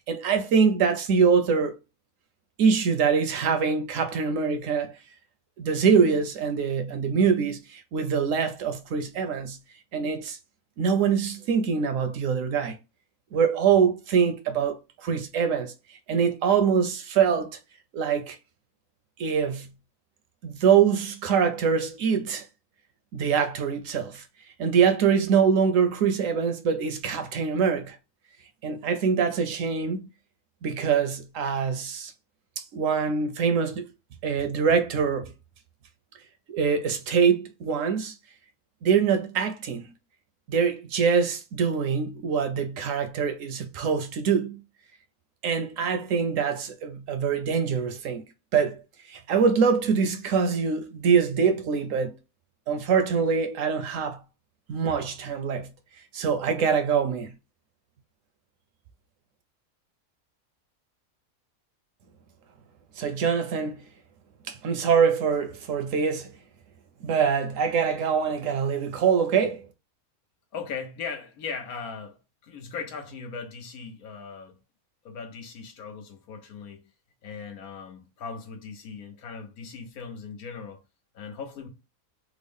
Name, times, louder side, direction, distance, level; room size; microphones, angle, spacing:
voice 1, 0.1-1.8 2.6-4.9 5.6-9.6 9.9-10.4 10.8-12.8 13.3-15.7 16.1-17.6 17.9-18.4 19.2-19.7 20.4-22.5 23.1-24.2 24.6-28.0 28.6-30.1 30.6-32.1 32.6-33.9 34.2-35.3 36.5-38.1 38.8-39.9 40.5-44.6 45.4-48.2 48.5-48.8 49.1-52.1 52.7-54.2 54.7-55.7 56.1-57.3 63.0-63.8 64.5-66.3 67.0-69.6, right 6 dB, 70° right, 0.9 m, -24 dB
voice 2, 70.5-74.6 75.0-76.9 77.2-80.8 81.1-81.7, left 5 dB, 80° left, 1.3 m, -38 dB
3.5 x 2.1 x 3.5 m
omnidirectional pair, 1.5 m